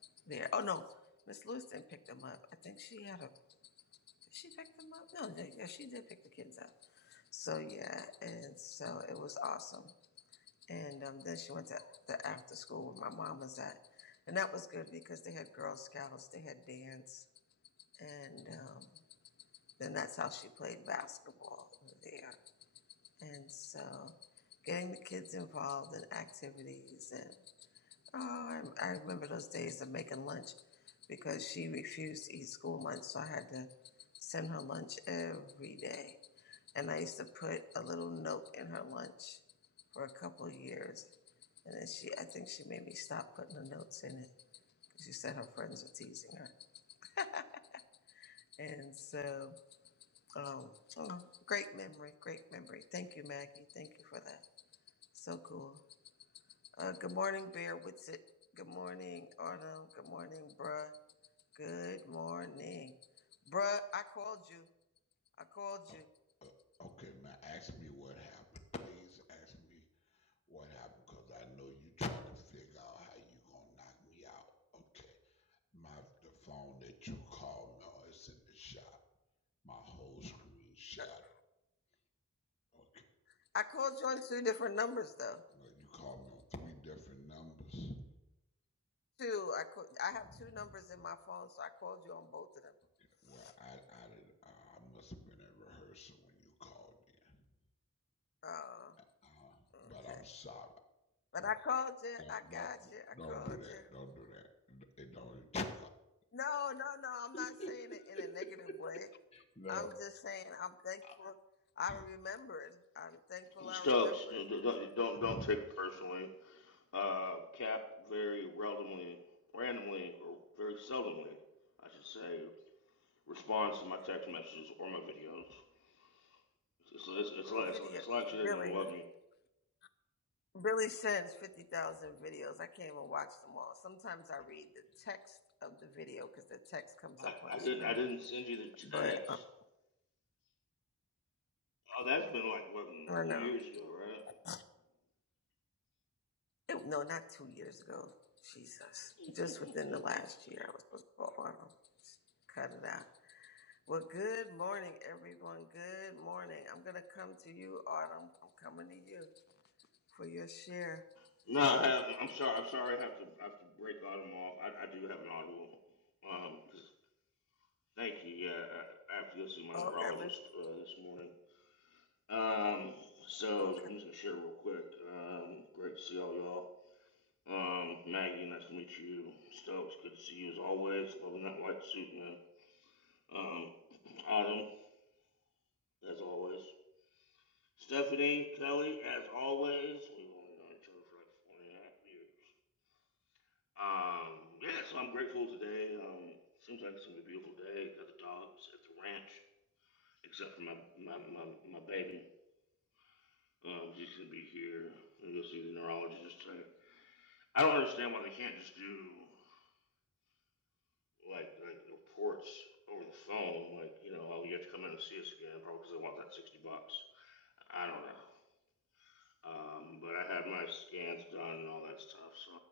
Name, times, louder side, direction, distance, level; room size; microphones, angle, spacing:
voice 1, 0.3-0.8 1.3-3.3 4.3-9.9 10.7-17.2 17.9-19.0 19.8-22.4 23.2-24.1 24.6-27.5 28.1-30.5 30.8-33.7 34.1-39.4 39.9-41.1 41.6-44.3 44.9-46.5 47.0-47.8 48.1-49.6 50.3-54.4 55.1-55.8 56.8-58.2 58.5-60.9 61.5-62.9 63.5-64.7 65.4-66.1 81.0-81.1 83.5-85.4 89.2-92.7 93.3-93.5 98.4-99.0 99.7-100.2 101.3-103.8 106.3-108.3 108.8-109.1 109.7-111.3 111.8-114.1 127.5-128.0 128.4-128.8 130.5-134.7 135.0-138.0 138.8-139.4 143.1-143.6 144.2-144.6 146.7-148.1 148.4-151.7 152.0-152.2 152.5-159.3 160.1-161.0 169.7-170.3 173.6-173.7, left 5 dB, 50° left, 0.8 m, -43 dB
voice 2, 66.8-69.8 70.1-74.4 74.7-78.9 79.6-81.2 82.7-83.0 85.5-88.1 90.6-90.7 93.2-96.9 97.2-97.4 99.2-100.7 102.2-105.9 107.3-108.7 109.3-109.9 111.0-111.1 111.9-112.0 115.2-115.5, left 2 dB, 30° left, 1.3 m, -50 dB
voice 3, 113.6-119.2 119.5-121.4 121.9-122.5 123.3-125.6 126.0-126.4 126.9-129.0 137.2-139.2 141.9-144.2 149.2-150.0 161.5-163.1 163.4-163.5 163.8-165.7 166.2-166.9 168.0-171.3 171.9-172.0 172.3-176.7 177.5-182.9 183.3-183.7 184.0-184.9 186.0-186.7 187.8-192.5 193.8-196.4 196.6-199.4 200.2-202.2 203.6-209.6 211.2-218.4 219.0-222.6, left 4 dB, 85° left, 1.0 m, -40 dB
12.5 x 7.9 x 7.0 m
head